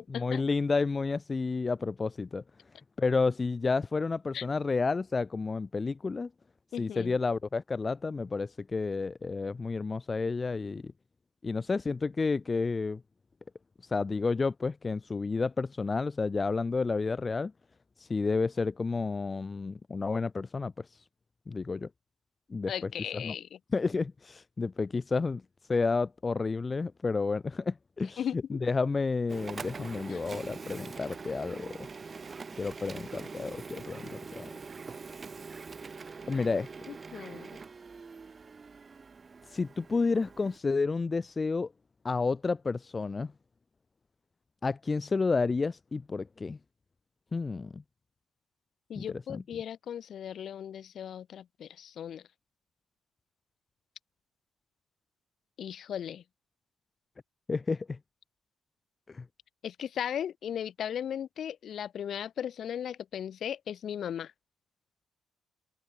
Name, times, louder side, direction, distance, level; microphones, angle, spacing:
voice 1, 0.0-2.4 3.0-6.3 6.8-10.9 11.4-13.0 13.8-17.5 18.0-21.0 21.5-21.9 22.5-22.7 23.1-23.3 23.7-25.4 25.7-31.8 32.6-34.5 36.3-36.7 39.5-41.7 42.0-43.3 44.6-46.6 47.3-47.8 49.0-49.4 57.5-58.0 59.1-59.2, left 4 dB, 30° left, 0.5 m, -30 dB
voice 2, 6.7-7.1 22.7-23.6 28.2-28.6 30.1-30.2 36.9-37.5 48.9-52.2 55.6-56.2 59.6-64.3, left 9 dB, 60° left, 1.5 m, -37 dB
Printer, 29.3-40.6, right 4 dB, 35° right, 1.3 m, -44 dB
cardioid pair, 80°, 0 cm